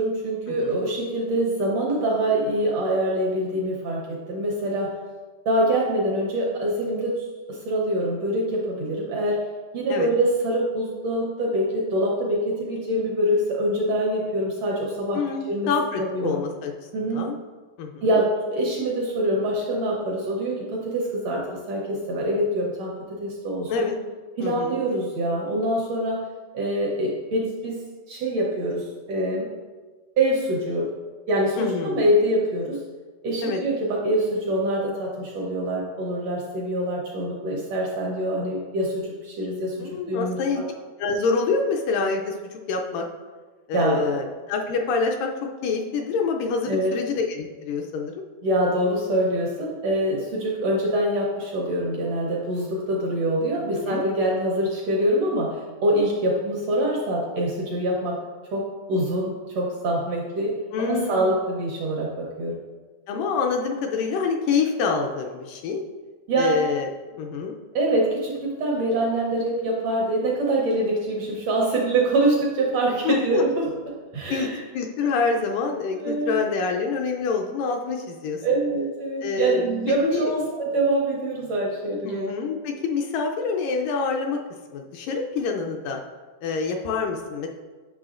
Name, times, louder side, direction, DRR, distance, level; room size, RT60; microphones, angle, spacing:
voice 1, 0.0-4.9 5.4-9.4 9.7-15.2 15.5-15.7 16.0-16.4 16.9-17.3 18.0-23.8 24.4-26.2 26.5-29.5 30.2-30.9 31.3-32.8 33.2-40.7 43.7-44.2 46.7-46.9 48.4-58.2 58.5-62.6 66.3-66.6 67.7-73.7 74.1-74.6 75.9-76.4 78.4-82.3, right 1 dB, 75° right, -3 dB, 1.5 m, -25 dB
voice 2, 15.1-16.7 17.0-17.4 17.8-18.2 23.7-24.0 24.4-24.9 31.6-32.0 33.4-33.6 39.8-40.6 41.0-43.1 43.7-45.3 45.6-48.1 53.8-54.1 60.7-61.3 63.1-65.8 66.4-66.9 67.2-67.6 73.0-73.5 74.3-74.5 74.7-78.4 79.2-80.3 82.0-84.4 84.7-86.0 86.4-87.5, left 4 dB, 80° left, 2 dB, 2.1 m, -26 dB
8.8 x 6.2 x 2.5 m, 1.3 s
omnidirectional pair, 4.1 m